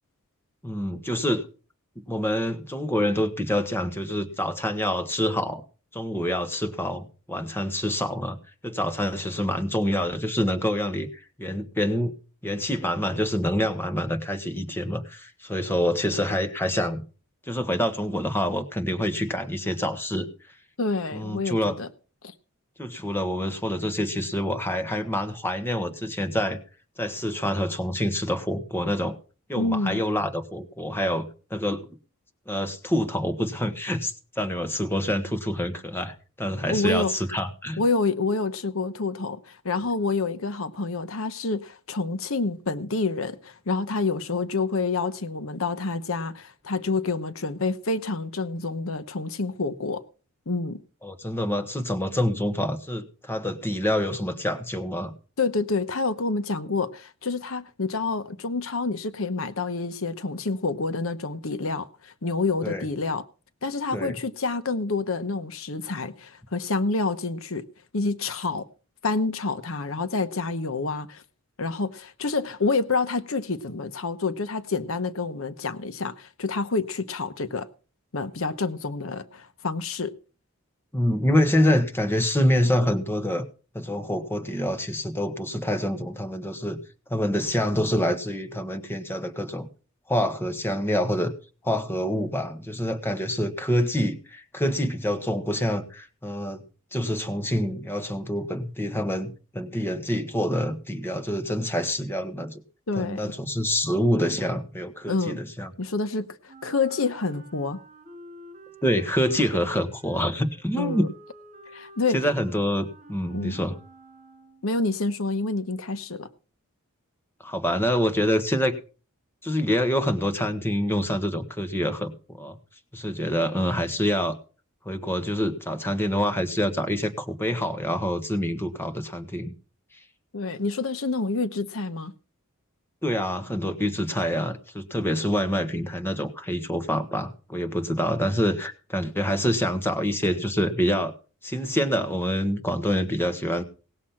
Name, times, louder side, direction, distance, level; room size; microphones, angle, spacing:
voice 1, 0.6-1.4 2.1-5.6 5.9-7.0 7.3-8.4 8.6-11.1 11.4-12.1 12.4-17.0 17.5-20.3 21.1-21.7 22.8-26.6 27.0-29.1 29.5-31.9 32.5-37.8 51.0-55.1 62.6-62.8 63.9-64.2 80.9-83.5 83.7-86.8 87.1-89.7 90.1-91.3 91.6-96.6 96.9-102.6 103.0-105.7 108.8-111.1 112.1-113.7 117.4-118.8 119.4-122.6 122.9-124.4 124.8-129.5 133.0-141.1 141.4-143.6, equal, 10° left, 1.5 m, -26 dB
voice 2, 20.8-21.9 22.2-22.3 29.6-30.0 36.7-37.1 37.8-50.0 50.5-50.8 55.4-63.2 63.6-67.6 67.9-68.7 69.0-71.2 71.6-77.7 78.1-80.2 102.9-103.3 105.1-105.4 105.8-107.8 110.8-111.1 111.7-112.2 113.3-113.6 114.6-116.3 130.3-132.1, left 3 dB, 65° left, 1.0 m, -28 dB
Wind instrument woodwind instrument, 106.5-114.8, right 1 dB, 35° right, 4.0 m, -49 dB
18.5 x 7.5 x 5.8 m
head